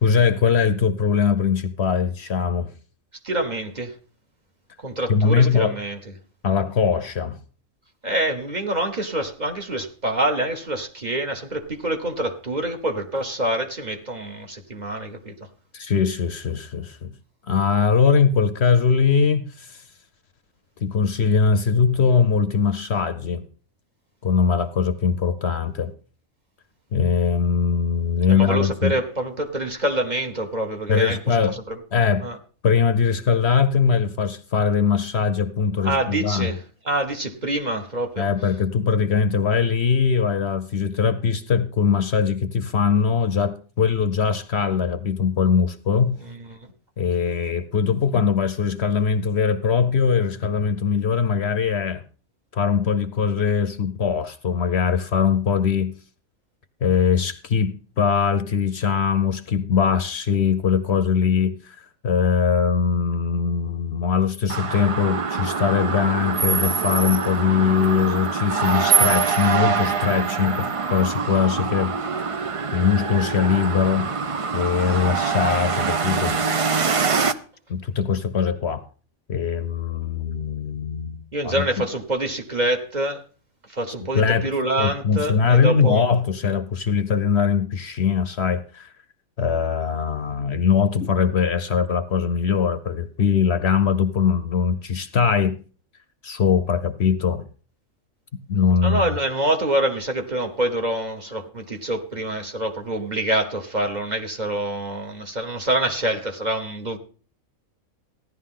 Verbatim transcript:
Cos'è, qual è il tuo problema principale, diciamo? Stiramenti, contratture e Ultimamente stiramenti. alla coscia. Eh, mi vengono anche, sulla- anche sulle spalle, anche sulla schiena, sempre piccole contratture che poi per passare ci mettono settimane, capito? Sì, sì, sì, sì, sì. Allora in quel caso lì ti consiglio innanzitutto molti massaggi, secondo me è la cosa più importante. Ehm, Eh, ma volevo sapere proprio per, per il riscaldamento, proprio, perché per non è che posso fare riscal- sempre... eh, Ah, Prima di riscaldarti, è meglio farsi fare dei massaggi appunto Ah, riscaldanti. dice, ah, dice prima proprio. Eh, perché tu praticamente vai lì, vai dal fisioterapista con i massaggi che ti fanno, già, quello già scalda, capito, un po' il muscolo. Mm, E poi dopo quando vai sul riscaldamento vero e proprio, il riscaldamento migliore magari è fare un po' di cose sul posto, magari fare un po' di eh, skip alti, diciamo, skip bassi, quelle cose lì. Ehm, ma allo stesso tempo ci starebbe anche da fare un po' di esercizi di stretching, molto stretching per, per assicurarsi che il muscolo sia libero e rilassato, capito? Tutte queste cose qua. Ehm, Io in genere faccio un po' di cyclette, faccio un po' di Biciclette può tapis e funzionare il dopo... nuoto, se hai la possibilità di andare in piscina, sai. Eh, il nuoto farebbe, sarebbe la cosa migliore perché qui la gamba dopo non, non ci stai sopra, capito? No, no, il Non, il nuoto, guarda, mi sa che prima o poi dovrò, sarò, come ti dicevo prima, sarò proprio obbligato a farlo, non è che sarò, non sarà, non sarà una scelta, sarà un, do-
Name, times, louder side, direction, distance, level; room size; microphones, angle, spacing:
voice 1, 0.0-2.7 5.1-5.8 6.4-7.4 15.7-17.1 17.5-19.8 20.8-23.4 24.2-25.9 26.9-28.9 30.9-31.6 31.9-32.3 32.6-36.5 38.2-46.2 47.0-52.0 52.5-55.9 56.8-72.3 72.7-74.1 74.5-76.4 77.7-78.8 79.3-81.2 81.4-81.9 84.1-84.5 84.8-88.9 89.4-95.6 96.2-97.5 98.5-99.2, left 6 dB, 60° left, 0.9 m, -21 dB
voice 2, 3.2-3.9 4.8-6.0 8.0-15.3 28.3-31.8 32.2-32.4 35.8-36.6 36.8-38.3 46.3-46.7 81.3-83.2 83.7-86.1 98.8-107.0, right 1 dB, 35° right, 1.1 m, -26 dB
sound 1, 64.5-77.3, right 5 dB, 55° right, 0.3 m, -24 dB
15.5 x 11.0 x 3.7 m
omnidirectional pair, 1.4 m